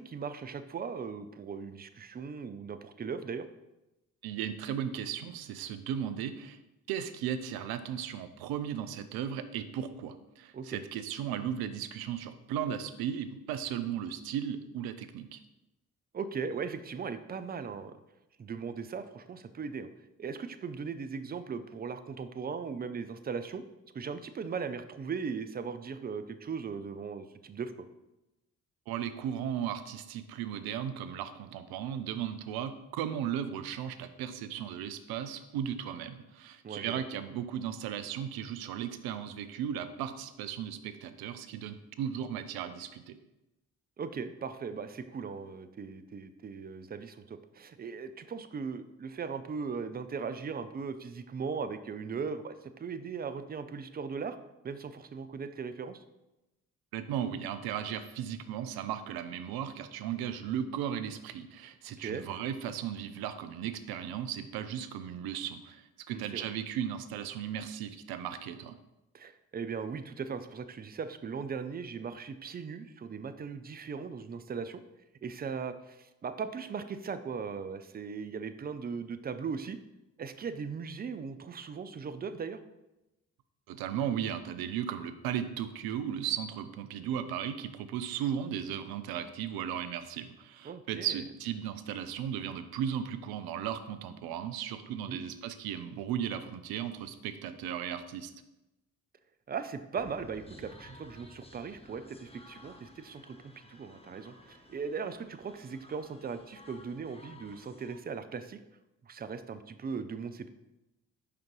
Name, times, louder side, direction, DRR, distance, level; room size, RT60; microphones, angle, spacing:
voice 1, 0.0-3.5 10.5-10.8 16.1-18.0 18.4-19.9 20.2-23.6 23.9-27.7 36.6-37.0 44.0-54.4 54.6-56.0 62.0-62.2 66.1-66.5 69.1-74.8 75.2-79.8 80.2-82.6 90.6-91.2 95.1-95.2 99.5-103.4 103.7-108.6 109.0-110.5, right 5 dB, 25° right, 11 dB, 0.5 m, -38 dB
voice 2, 4.2-6.6 6.9-15.4 28.9-43.1 56.9-68.8 83.7-98.3, right 9 dB, 65° right, 11 dB, 0.6 m, -36 dB
sound 1, 100.0-108.0, left 2 dB, 15° left, 1.0 m, -55 dB
6.6 x 5.1 x 3.1 m, 0.97 s
hypercardioid pair, 45°, 39 cm